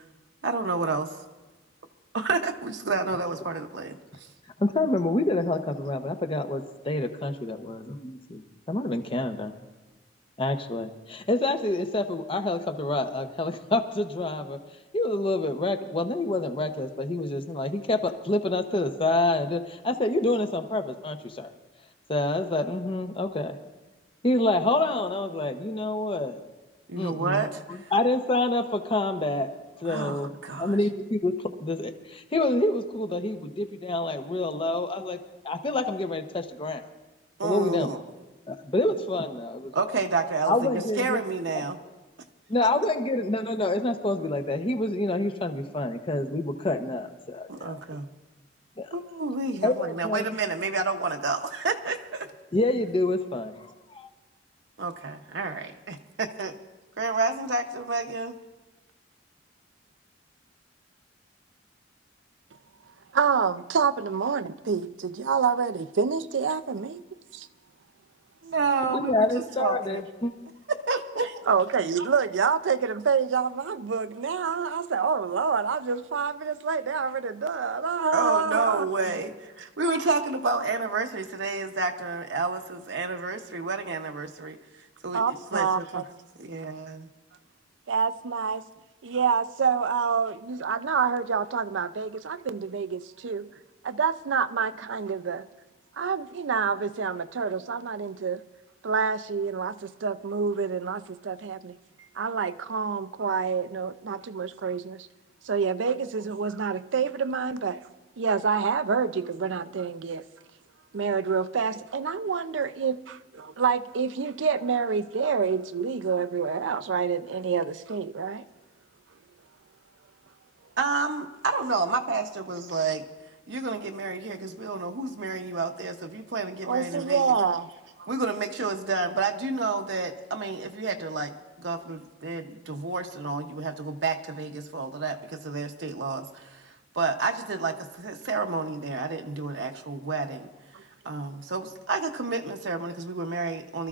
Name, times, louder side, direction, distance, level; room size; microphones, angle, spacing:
voice 1, 0.4-1.1 2.1-4.0 26.9-27.9 29.9-30.8 37.4-38.0 39.7-41.8 47.5-48.1 48.9-52.3 54.8-56.5 57.0-58.3 68.4-70.1 70.9-71.5 78.1-84.6 85.0-85.2 85.5-86.0 86.4-87.1 120.8-123.0 123.5-127.2 128.1-131.3 131.6-140.5 141.0-143.9, right 4 dB, 70° right, 0.9 m, -30 dB
voice 2, 4.6-9.5 10.4-14.6 14.9-21.5 22.1-23.6 24.2-26.4 27.0-29.5 29.8-30.3 30.6-31.3 31.6-35.2 35.4-36.8 37.4-37.9 38.5-39.7 40.5-41.2 41.5-41.6 42.5-47.8 48.8-48.9 49.6-50.3 52.5-53.5 53.9-54.1 68.9-70.3, left 2 dB, 30° left, 0.8 m, -27 dB
voice 3, 63.1-67.0 67.3-67.5 71.5-78.9 79.9-80.0 85.1-86.0 87.9-88.6 89.0-93.5 93.8-95.5 96.0-98.4 98.8-101.8 102.1-105.1 105.4-107.8 108.2-110.2 110.9-118.4 126.6-127.7 128.0-128.1, right 6 dB, 85° right, 0.5 m, -27 dB
25.5 x 13.5 x 2.5 m
head